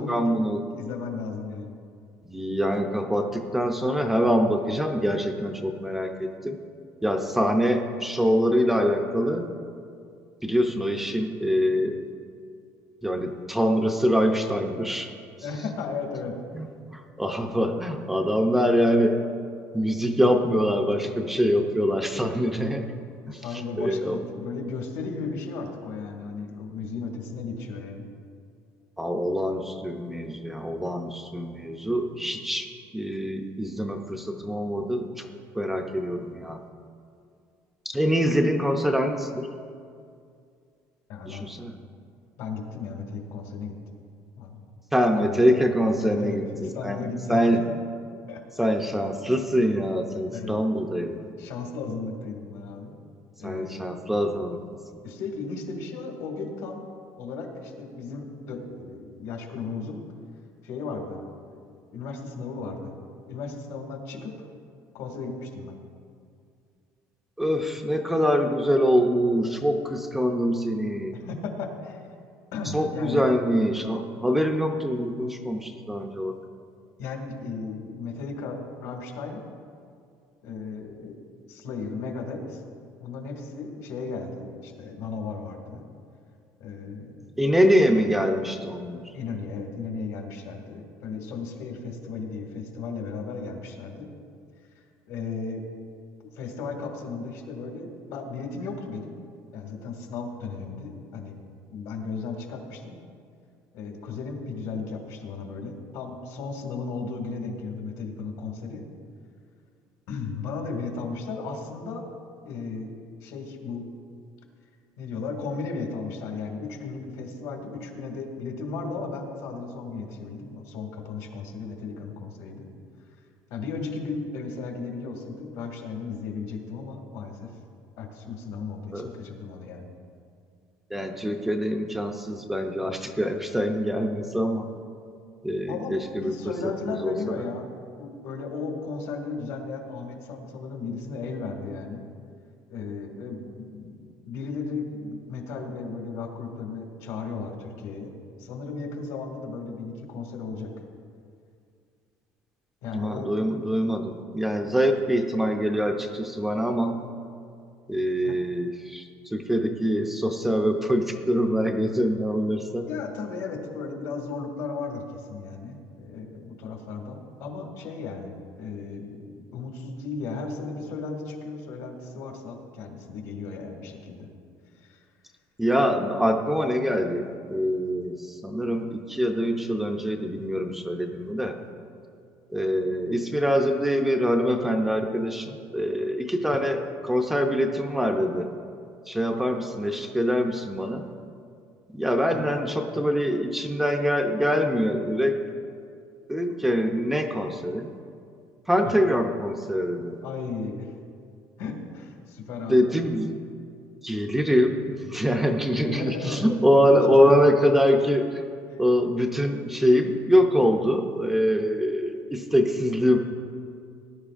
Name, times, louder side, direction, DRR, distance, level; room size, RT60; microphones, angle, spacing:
voice 1, 0.1-0.7 2.2-6.6 7.0-9.5 10.4-12.1 13.0-15.1 16.5-19.2 19.7-22.9 23.3-24.2 29.0-35.3 35.5-36.6 37.9-39.5 41.2-41.7 44.9-47.6 48.6-51.3 53.4-54.6 67.4-71.1 72.7-76.3 87.4-89.0 128.9-129.1 130.9-134.7 135.4-137.1 152.9-157.0 157.9-159.0 159.3-162.9 175.6-181.6 182.5-188.5 189.1-191.0 191.9-195.4 196.3-197.9 198.7-200.2 202.7-203.3 204.0-208.4 208.8-213.2, equal, 5° right, 3 dB, 0.5 m, -24 dB
voice 2, 0.7-1.7 15.4-16.4 23.2-28.0 41.1-41.5 42.4-43.7 44.4-44.6 45.1-45.6 46.0-47.6 48.3-48.4 50.3-50.7 51.4-53.0 53.4-53.8 55.0-56.8 57.2-60.0 60.6-61.2 61.5-61.6 61.9-62.9 63.3-64.3 64.9-65.8 71.1-72.0 72.5-73.3 77.0-79.4 80.4-81.2 81.5-82.6 83.0-85.8 86.6-87.1 89.1-94.1 95.1-95.6 96.2-99.1 99.5-101.4 101.7-103.0 103.7-108.8 110.1-112.1 112.4-112.9 113.2-113.9 115.0-122.7 123.5-127.5 128.0-129.9 135.7-137.7 138.0-142.0 142.7-150.7 152.8-153.3 158.2-158.3 162.9-174.3 174.8-175.0 192.3-192.6 198.8-198.9 200.2-200.9 201.6-202.9 205.8-207.5 208.7-208.8, left 4 dB, 75° left, 2 dB, 2.0 m, -35 dB
18.5 x 11.0 x 2.5 m, 2.3 s
cardioid pair, 175°, 6 cm